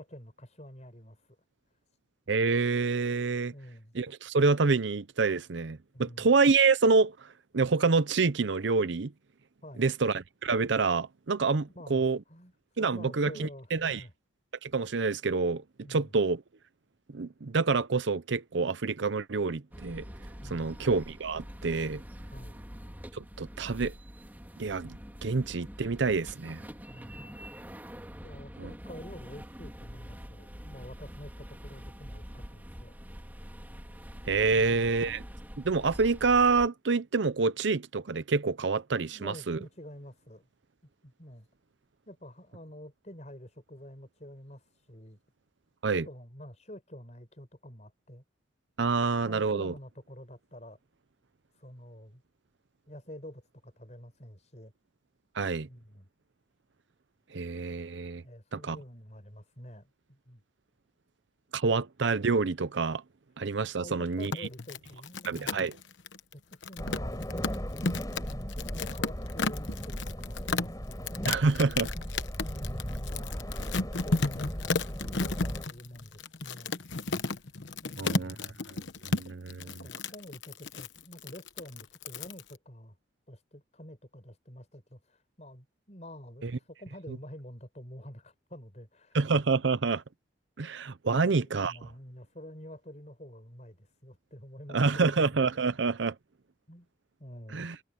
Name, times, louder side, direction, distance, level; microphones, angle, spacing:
voice 1, 0.0-1.4 3.5-3.9 5.9-6.3 9.6-9.9 11.7-14.1 15.8-16.1 20.4-20.8 22.3-22.7 26.9-27.4 28.2-33.0 39.1-40.5 41.0-41.5 42.1-45.2 45.9-48.2 49.2-50.8 51.5-52.2 52.9-54.7 55.7-56.1 58.2-60.4 63.8-65.7 66.3-67.4 68.2-71.2 72.4-76.9 77.8-78.7 79.5-83.0 83.3-89.2 91.1-95.3 96.7-96.9 97.2-97.7, equal, 35° left, 6.3 m, -48 dB
voice 2, 2.3-3.5 3.9-7.3 7.5-9.1 9.8-12.2 12.8-14.0 14.6-15.6 15.9-16.4 17.1-20.0 20.5-22.0 23.1-23.9 24.6-26.6 28.6-28.7 34.3-35.2 35.6-39.6 45.8-46.1 48.8-49.7 55.4-55.7 57.3-58.2 58.5-58.8 61.5-63.0 63.4-64.5 65.3-65.7 71.3-71.9 78.0-78.3 79.1-79.7 86.4-86.5 89.1-90.0 90.6-91.8 94.7-96.1 97.5-97.8, right 4 dB, 70° right, 0.7 m, -27 dB
sound 1, 19.7-36.7, equal, 10° right, 2.8 m, -45 dB
sound 2, 64.1-82.5, left 3 dB, 75° left, 1.1 m, -33 dB
sound 3, 66.8-75.6, equal, 20° left, 6.2 m, -37 dB
head